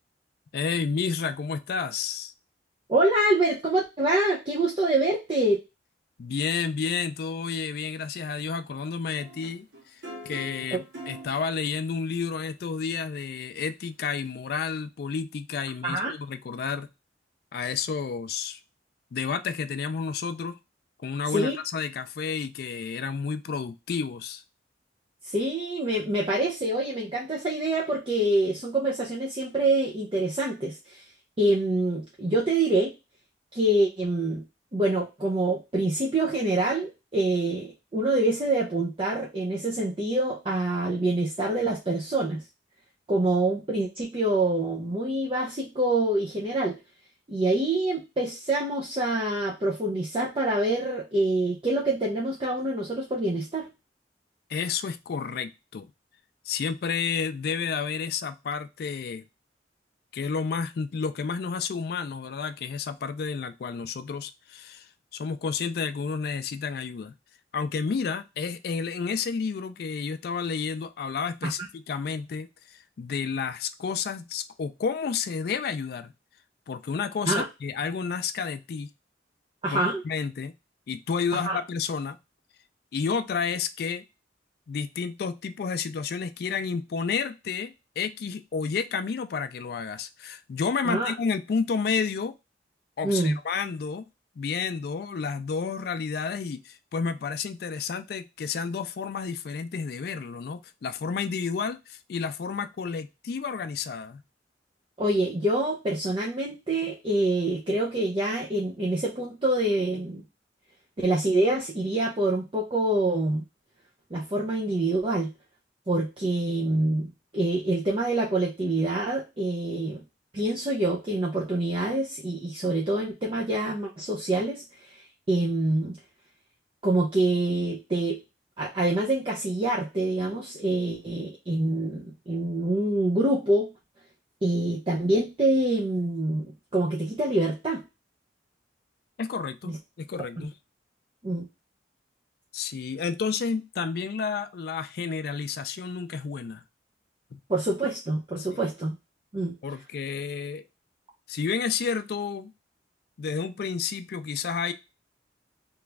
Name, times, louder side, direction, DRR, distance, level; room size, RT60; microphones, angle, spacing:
voice 1, 0.5-2.3 6.2-9.7 10.3-16.9 17.5-18.6 19.1-20.6 21.0-24.4 54.5-55.9 56.5-59.2 60.1-64.9 65.1-67.1 67.5-76.1 76.7-78.9 79.7-80.5 80.9-82.2 82.9-84.0 84.7-92.3 93.0-94.1 94.4-104.2 139.2-140.5 142.5-146.6 147.3-147.4 148.4-148.6 149.6-150.6 151.3-152.5 153.2-154.7, left 5 dB, 55° left, 11 dB, 0.3 m, -31 dB
voice 2, 2.9-5.6 10.7-10.8 15.8-16.1 21.3-21.6 25.2-31.0 31.4-32.9 33.5-34.4 34.7-42.4 43.1-46.8 47.3-53.7 77.3-77.4 79.6-80.0 81.3-81.6 90.9-91.1 93.0-93.4 105.0-110.2 111.0-113.4 114.1-115.3 115.9-120.0 120.3-126.0 126.8-128.2 128.6-133.7 134.4-137.8 139.6-139.8 140.4-140.5 141.2-141.5 147.5-149.0 149.3-149.5, right 2 dB, 30° right, -2 dB, 0.5 m, -26 dB
sound 1, 9.1-12.1 13.6-13.7, equal, 80° right, 1.1 m, -43 dB
3.0 x 2.4 x 3.3 m, 0.25 s
head